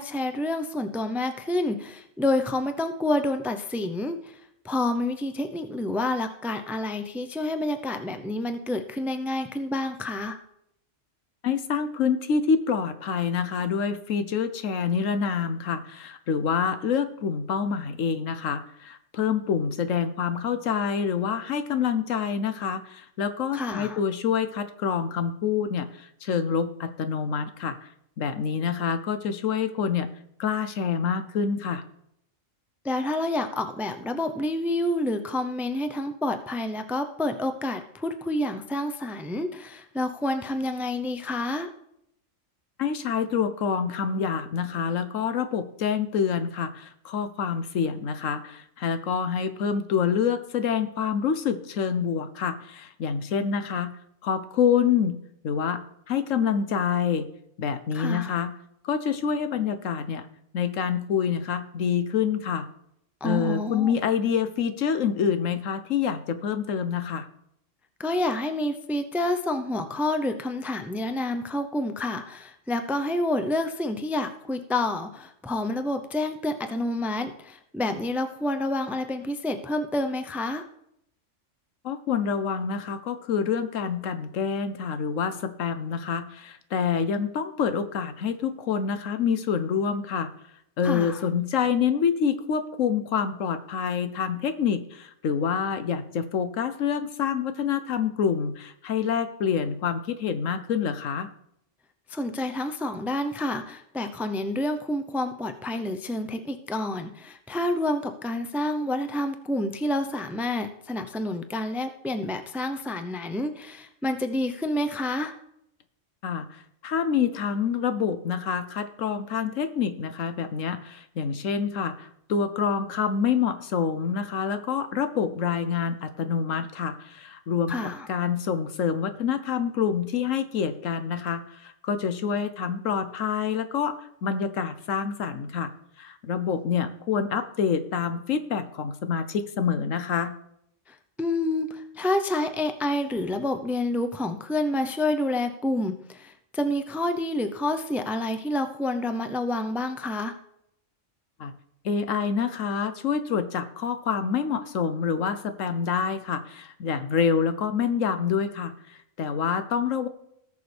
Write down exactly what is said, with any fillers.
แชร์เรื่องส่วนตัวมากขึ้นโดยเขาไม่ต้องกลัวโดนตัดสินพอมีวิธีเทคนิคหรือว่าหลักการอะไรที่ช่วยให้บรรยากาศแบบนี้มันเกิดขึ้นได้ง่ายขึ้นบ้างคะให้สร้างพื้นที่ที่ปลอดภัยนะคะด้วยฟีเจอร์แชร์นิรนามค่ะหรือว่าเลือกกลุ่มเป้าหมายเองนะคะเพิ่มปุ่มแสดงความเข้าใจหรือว่าให้กำลังใจนะคะแล้วก็ค่ะ ใช้ตัวช่วยคัดกรองคำพูดเนี่ยเชิงลบอัตโนมัติค่ะแบบนี้นะคะก็จะช่วยให้คนเนี่ยกล้าแชร์มากขึ้นค่ะ แล้วถ้าเราอยากออกแบบระบบรีวิวหรือคอมเมนต์ให้ทั้งปลอดภัยแล้วก็เปิดโอกาสพูดคุยอย่างสร้างสรรค์เราควรทำยังไงดีคะให้ใช้ตัวกรองคำหยาบนะคะแล้วก็ระบบแจ้งเตือนค่ะข้อความเสี่ยงนะคะแล้วก็ให้เพิ่มตัวเลือกแสดงความรู้สึกเชิงบวกค่ะอย่างเช่นนะคะขอบคุณหรือว่าให้กำลังใจแบบนี้ค่ะนะคะก็จะช่วยให้บรรยากาศเนี่ยในการคุยนะคะดีขึ้นค่ะอ๋เออคุณมีอไอเดียฟีเจอร์อื่นๆไหมคะที่อยากจะเพิ่มเติมนะคะ ก็อยากให้มีฟีเจอร์ส่งหัวข้อหรือคำถามนิรนามเข้ากลุ่มค่ะแล้วก็ให้โหวตเลือกสิ่งที่อยากคุยต่อพร้อมระบบแจ้งเตือนอัตโนมัติแบบนี้เราควรระวังอะไรเป็นพิเศษเพิ่มเติมไหมคะก็ควรระวังนะคะก็คือเรื่องการกลั่นแกล้งค่ะหรือว่าสแปมนะคะแต่ยังต้องเปิดโอกาสให้ทุกคนนะคะมีส่วนร่วมค่ะเอค่ะ อสนใจเน้นวิธีควบคุมความปลอดภัยทางเทคนิคหรือว่าอยากจะโฟกัสเรื่องสร้างวัฒนธรรมกลุ่มให้แลกเปลี่ยนความคิดเห็นมากขึ้นเหรอคะ สนใจทั้งสองด้านค่ะ แต่ขอเน้นเรื่องคุมความปลอดภัยหรือเชิงเทคนิคก่อน ถ้ารวมกับการสร้างวัฒนธรรมกลุ่มที่เราสามารถสนับสนุนการแลกเปลี่ยนแบบสร้างสรรค์นั้น มันจะดีขึ้นไหมคะค่ะถ้ามีทั้งระบบนะคะคัดกรองทางเทคนิคนะคะแบบเนี้ยอย่างเช่นค่ะตัวกรองคำไม่เหมาะสมนะคะแล้วก็ระบบรายงานอัตโนมัติค่ะรวมค่ะ กับการส่งเสริมวัฒนธรรมกลุ่มที่ให้เกียรติกันนะคะก็จะช่วยทั้งปลอดภัยแล้วก็บรรยากาศสร้างสรรค์ค่ะระบบเนี่ยควรอัปเดตตามฟีดแบ็กของสมาชิกเสมอนะคะ อืม ถ้าใช้ เอ ไอ หรือระบบเรียนรู้ของเคลื่อนมาช่วยดูแลกลุ่ม จะมีข้อดีหรือข้อเสียอะไรที่เราควรระมัดระวังบ้างคะ ค่ะ เอ ไอ นะคะช่วยตรวจจับข้อความไม่เหมาะสมหรือว่าสแปมได้ค่ะอย่างเร็วแล้วก็แม่นยำด้วยค่ะแต่ว่าต้องระวัง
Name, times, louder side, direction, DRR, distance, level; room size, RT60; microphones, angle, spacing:
voice 1, 0.0-4.4 4.6-10.4 23.5-24.0 32.8-41.7 57.9-58.4 63.2-64.0 68.0-80.6 90.8-91.2 102.1-115.4 127.7-128.1 140.9-150.3, left 1 dB, ahead, 8 dB, 0.5 m, -28 dB
voice 2, 11.4-27.9 28.2-30.1 30.4-31.8 42.8-53.9 54.2-55.2 55.4-55.8 56.1-57.3 57.6-58.5 58.8-60.3 60.5-62.7 63.2-67.3 81.8-90.3 90.8-101.3 116.2-135.7 136.0-140.3 151.4-151.5 151.8-160.1, left 7 dB, 80° left, 10 dB, 1.2 m, -27 dB
18.0 x 6.8 x 3.4 m, 0.75 s
omnidirectional pair, 1.3 m